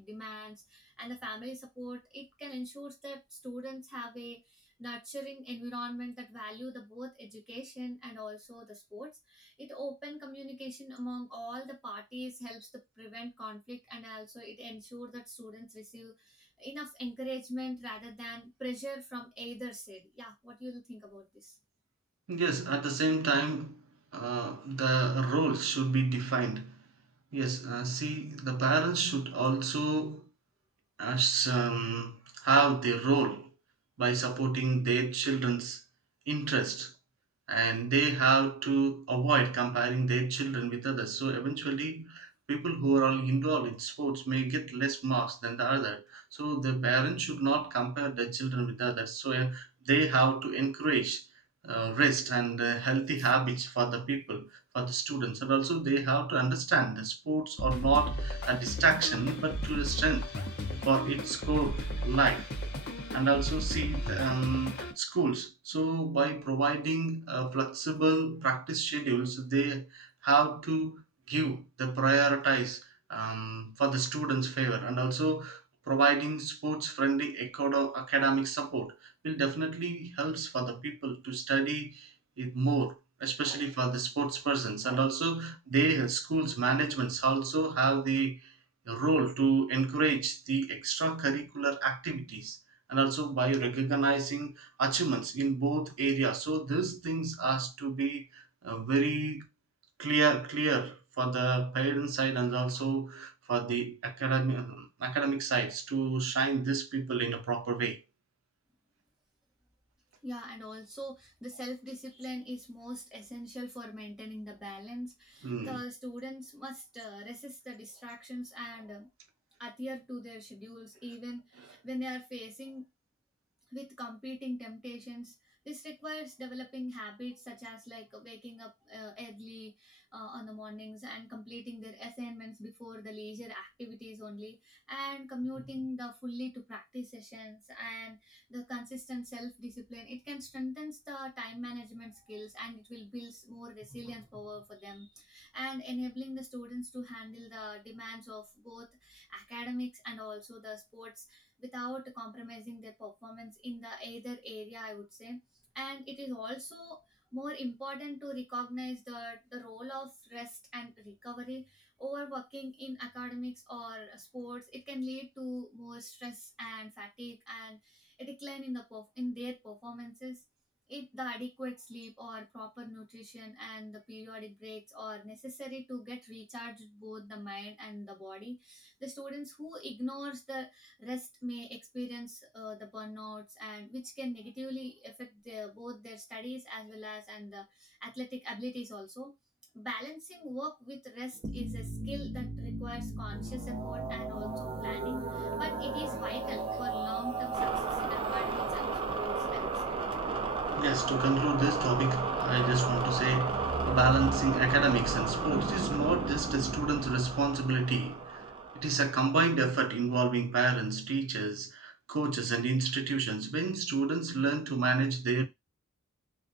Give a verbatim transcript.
demands and the family support, it can ensure that students have a nurturing environment that value the both education and also the sports. It open communication among all the parties helps to prevent conflict, and also it ensure that students receive enough encouragement rather than pressure from either side. Yeah, what do you think about this? Yes, at the same time, uh, the roles should be defined. Yes, uh, see, the parents should also as, um, have their role by supporting their children's interest, and they have to avoid comparing their children with others. So eventually, people who are all involved in sports may get less marks than the other. So the parents should not compare their children with others. So uh, they have to encourage uh, rest and uh, healthy habits for the people, for the students, and also they have to understand that sports are not a distraction but to a strength for its core life. And also see um, schools, so by providing uh, flexible practice schedules, they have to give the prioritize um, for the students favor, and also providing sports friendly academic support will definitely helps for the people to study it more, especially for the sports persons. And also they schools managements also have the role to encourage the extracurricular activities, and also by recognizing achievements in both areas. So these things has to be uh, very clear clear for the parent side and also for the academic academic sides to shine these people in a proper way. Yeah, and also the self discipline is most essential for maintaining the balance. The Mm. students must uh, resist the distractions and uh, adhere to their schedules even when they are facing with competing temptations. This requires developing habits such as like waking up uh, early uh, on the mornings and completing their assignments before the leisure activities only, and commuting the fully to practice sessions. And the consistent self discipline, it can strengthen the time management skills, and it will build more resilience power for them, and enabling the students to handle the demands of both academics and also the sports without compromising their performance in the either area, I would say. And it is also more important to recognize the, the role of rest and recovery. Overworking in academics or sports, it can lead to more stress and fatigue and a decline in the perf- in their performances. If the adequate sleep or proper nutrition and the periodic breaks are necessary to get recharged both the mind and the body, the students who ignores the rest may experience uh, the burnouts, and which can negatively affect their, both their studies as well as and the athletic abilities also. Balancing work with rest is a skill that requires conscious effort and also planning, but it is vital for long-term success in academics and sports, I would say. Yes, to conclude this topic, I just want to say balancing academics and sports is not just a student's responsibility. It is a combined effort involving parents, teachers, coaches, and institutions. When students learn to manage their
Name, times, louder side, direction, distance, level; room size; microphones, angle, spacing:
voice 1, 0.0-21.6 53.2-53.3 82.8-82.9 83.4-83.7 84.8-85.1 110.2-119.1 119.6-122.8 123.7-155.4 155.7-157.0 157.3-170.4 170.9-189.3 189.7-200.0, equal, 5° right, 0.8 m, -43 dB
voice 2, 22.3-23.8 24.1-26.8 27.3-30.2 31.0-33.5 34.0-35.8 36.3-36.9 37.5-51.2 51.6-54.5 54.7-60.3 60.9-62.5 63.1-72.8 73.1-75.6 75.9-79.0 79.2-82.1 82.4-88.4 88.9-92.6 92.9-99.5 100.0-108.0 115.4-115.8 200.8-208.5 208.7-215.4, right 4 dB, 80° right, 0.5 m, -29 dB
sound 1, 57.6-64.9, left 1 dB, 50° left, 0.6 m, -35 dB
sound 2, 191.4-209.9, right 4 dB, 25° right, 0.4 m, -34 dB
2.4 x 2.2 x 2.6 m
head